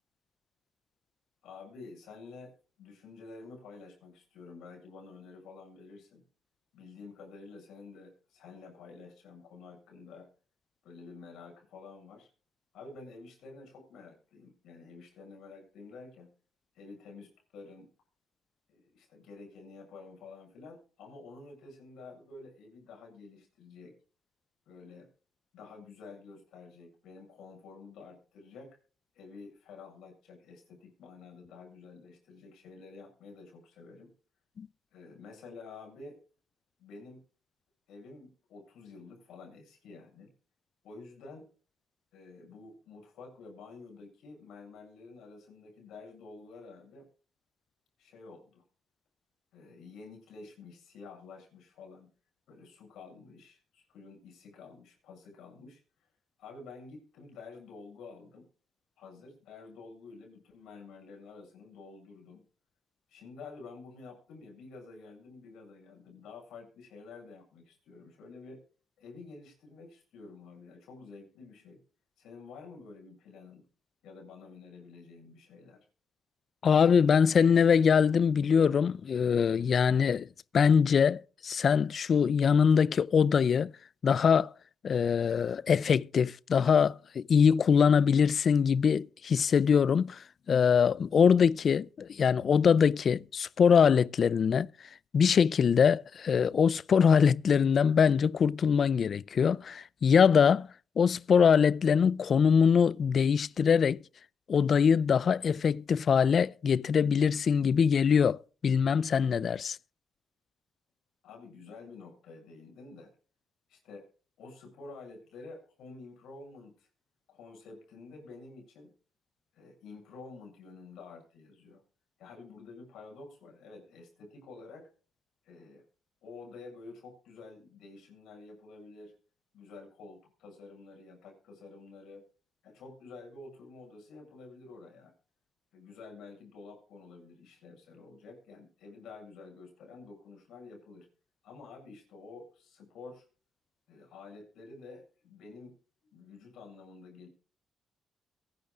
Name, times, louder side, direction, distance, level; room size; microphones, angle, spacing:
voice 1, 1.4-6.2 6.7-10.3 10.8-12.3 12.7-16.3 16.7-17.9 18.7-24.0 24.7-25.1 25.5-28.8 29.1-34.1 34.9-36.2 36.8-37.2 37.9-40.3 40.8-41.5 42.1-47.1 48.0-48.6 49.5-52.1 52.5-55.8 56.4-58.5 59.0-62.5 63.1-68.6 69.0-71.8 72.2-73.7 74.0-75.9 111.2-113.1 113.7-114.1 114.4-116.9 117.3-118.9 119.5-121.8 122.2-124.9 125.4-125.8 126.2-129.1 129.5-132.3 132.6-135.1 135.7-141.1 141.4-143.2 143.9-145.7 146.1-147.3, left 4 dB, 80° left, 7.6 m, -50 dB
voice 2, 76.6-80.3 80.5-83.7 84.0-84.5 84.8-94.7 95.1-100.7 101.0-104.0 104.5-109.8, left 6 dB, 50° left, 0.5 m, -23 dB
23.0 x 11.0 x 2.5 m
cardioid pair, 90°, 0 cm